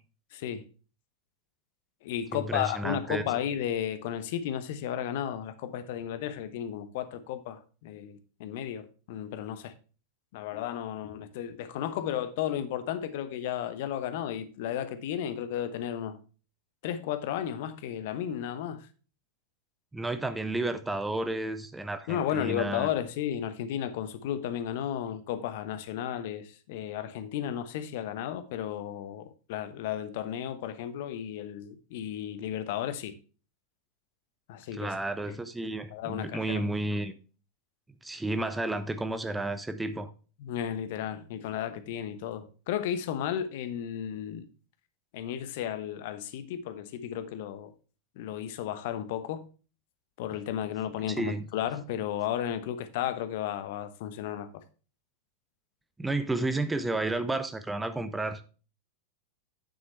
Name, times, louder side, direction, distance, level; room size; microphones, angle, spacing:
voice 1, 0.3-0.6 2.0-9.7 10.3-16.2 16.8-18.9 22.1-33.1 34.5-34.9 35.3-35.4 35.9-36.6 40.4-44.5 45.1-47.7 48.2-49.4 50.2-54.6, left 10 dB, 50° left, 1.1 m, -34 dB
voice 2, 2.3-3.2 19.9-22.9 34.7-37.1 38.0-40.1 51.1-51.4 56.0-58.4, right 2 dB, 10° right, 0.7 m, -32 dB
9.3 x 7.5 x 3.1 m
figure-of-eight pair, 90°, 0 cm